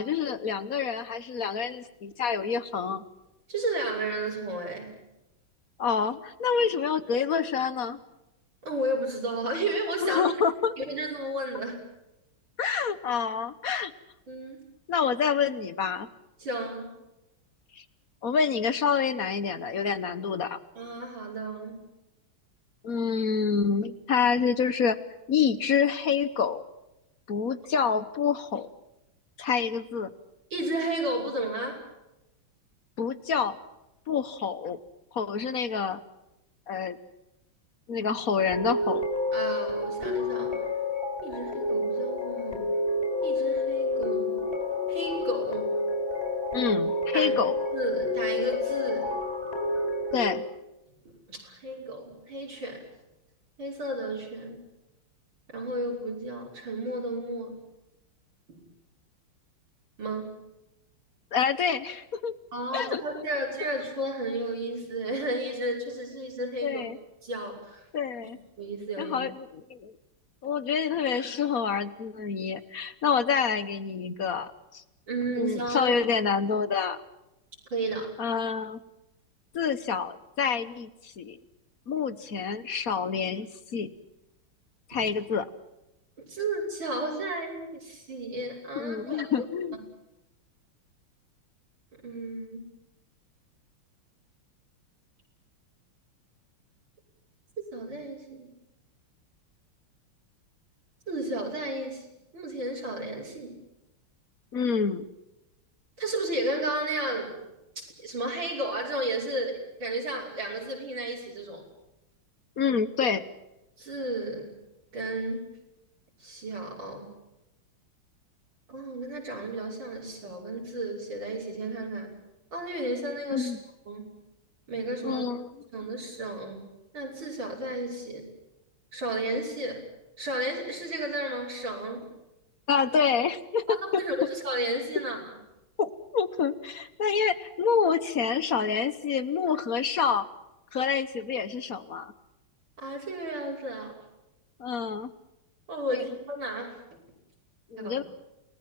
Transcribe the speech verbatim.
就是两个人还是两个人底下有一横？就是两个人的床哎。哦，那为什么要隔一座山呢？那我也不知道啊，因为我想别人就是这么问的。哦，嗯，那我再问你吧，行，我问你一个稍微难一点的，有点难度的。嗯，好的。嗯，它是就是一只黑狗，不叫不吼，猜一个字，一只黑狗不怎么了？不叫不吼，吼是那个呃那个吼人的吼。啊，我想一想，一只黑狗不叫不吼，一只黑狗，黑狗，嗯，黑狗，字打一个字，对，黑狗，黑犬，黑色的犬，然后又不叫，沉默的默吗？哎，对，哦，这这这说很有意思，一只确实是一只黑狗对叫，对，有意思有意思。正好我觉得你特别适合玩字谜。那我再来给你一个，嗯，嗯，稍微有行，点难度的，可以的。嗯，自小在一起，目前少联系，猜一个字。自小在一起啊，嗯，嗯，自小在一起，自小在一起，目前少联系。嗯，它是不是也跟刚刚那样，什么黑狗啊这种也是感觉像两个字拼在一起这种？嗯，对，字跟小，哦，跟它长得比较像，小跟字写在一起，先看看，哦，有点像那个省，嗯每个什么嗯，省的省，那字小在一起，少联系，少联系是这个字儿吗？省，啊，对。啊，那为什么是少联系呢？那因为目前少联系，木和少合在一起不也是省吗？啊，这个样子啊，嗯，哦，我天呐，太你这搞笑了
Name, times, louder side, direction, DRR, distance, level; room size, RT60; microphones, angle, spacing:
voice 1, 0.0-3.0 5.8-8.0 10.0-10.7 12.6-13.9 14.9-16.1 17.8-17.9 18.2-20.6 22.8-25.0 25.3-26.6 27.3-28.7 29.4-30.1 33.0-33.6 34.1-34.8 35.1-36.0 36.7-37.0 37.9-39.0 46.5-47.6 50.1-50.4 61.3-62.3 62.7-63.0 66.6-67.0 67.9-68.4 69.0-69.9 70.4-74.8 75.4-77.0 78.2-78.8 79.5-81.4 81.9-83.9 84.9-85.5 88.8-89.8 104.5-105.0 112.6-113.2 123.3-123.6 125.0-125.5 132.7-134.0 135.8-140.3 140.7-142.1 144.6-145.1 145.9-146.1 147.7-148.0, left 6 dB, 50° left, 15 dB, 1.3 m, -27 dB
voice 2, 3.5-5.0 8.6-10.3 10.8-11.8 14.3-14.6 16.4-16.9 20.8-21.8 30.5-31.8 39.3-40.6 41.2-42.7 43.2-44.4 44.9-45.8 47.1-47.4 47.7-49.1 51.0-52.9 53.6-54.6 55.5-57.7 58.5-58.6 60.0-60.4 62.5-66.8 67.2-67.9 68.6-69.2 75.1-76.0 77.7-78.2 84.9-85.1 86.3-89.4 92.0-92.6 97.7-98.5 101.1-102.1 102.3-103.5 106.0-107.3 107.8-111.7 113.8-114.5 114.9-115.5 116.2-117.1 118.7-122.1 122.5-123.5 123.9-124.1 124.7-125.2 125.7-126.6 126.9-128.3 128.9-129.8 130.2-132.0 133.7-135.2 142.8-144.0 145.7-146.8 147.8-148.0, right 1 dB, 75° right, -3 dB, 6.7 m, -33 dB
sound 1, 38.3-50.4, left 2 dB, 30° left, 6.2 m, -29 dB
29.0 x 19.5 x 7.5 m, 0.93 s
omnidirectional pair, 2.2 m